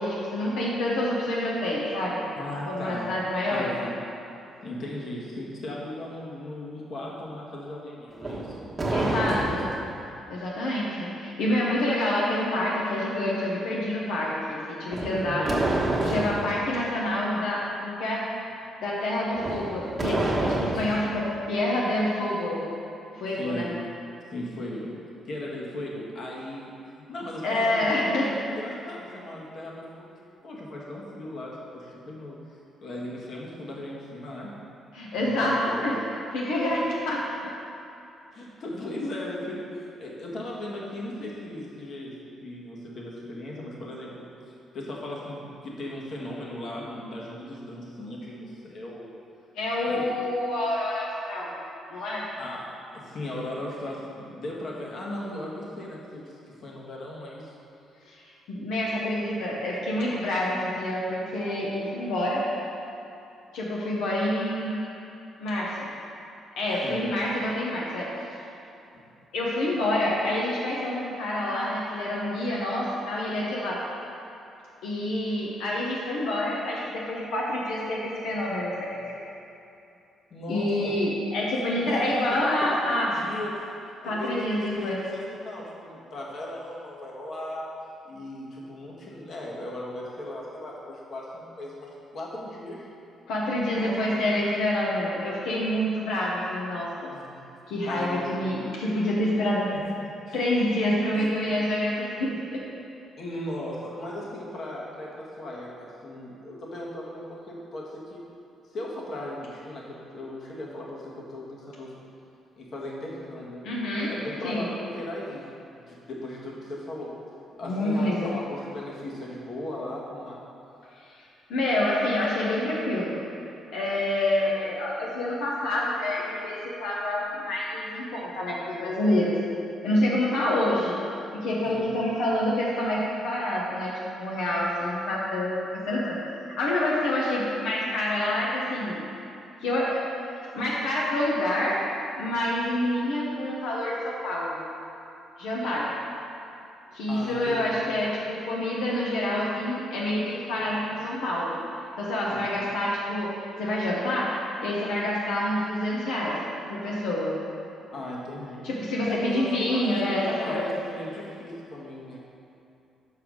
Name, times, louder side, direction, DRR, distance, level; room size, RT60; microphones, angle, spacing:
voice 1, 0.0-2.2 2.7-3.7 8.9-9.6 10.3-15.5 16.0-18.2 18.8-22.6 23.2-23.7 27.4-28.3 34.9-37.2 49.6-51.5 51.9-52.3 58.1-58.2 58.5-62.4 63.5-64.9 65.4-65.9 66.6-68.1 69.3-73.8 74.8-79.1 80.5-83.1 84.0-85.0 93.3-97.1 97.7-99.7 100.3-102.6 113.6-114.1 114.4-114.7 117.6-118.3 120.9-121.2 121.5-123.2 123.7-129.3 129.8-131.0 131.3-133.9 134.2-139.0 139.6-140.0 140.5-141.8 142.1-144.6 145.4-145.9 146.9-151.5 152.0-154.3 154.6-156.4 156.7-157.3 158.6-160.6, left 1 dB, 90° left, -5 dB, 0.9 m, -27 dB
voice 2, 2.4-3.1 3.5-4.0 4.6-8.6 15.3-15.8 23.4-23.7 24.3-24.9 25.2-26.7 27.1-30.1 30.4-32.4 32.8-34.5 35.2-35.7 38.3-44.2 44.7-49.1 49.8-50.1 52.4-52.7 52.9-57.5 66.8-67.1 80.3-80.9 81.9-83.7 84.0-87.7 88.0-92.9 93.6-94.0 97.1-97.5 97.8-98.4 99.7-100.4 101.1-101.3 103.2-108.2 108.7-111.9 112.6-113.7 114.1-115.5 115.9-117.2 117.5-120.4 131.6-131.9 147.1-147.8 152.3-152.5 157.9-158.6 159.1-162.2, left 1 dB, 55° left, -3 dB, 1.4 m, -37 dB
sound 1, 8.1-9.9 14.9-16.5 19.3-21.1, right 2 dB, 25° right, 1.2 m, -28 dB
5.6 x 5.2 x 6.2 m, 2.7 s
cardioid pair, 90°, 0 cm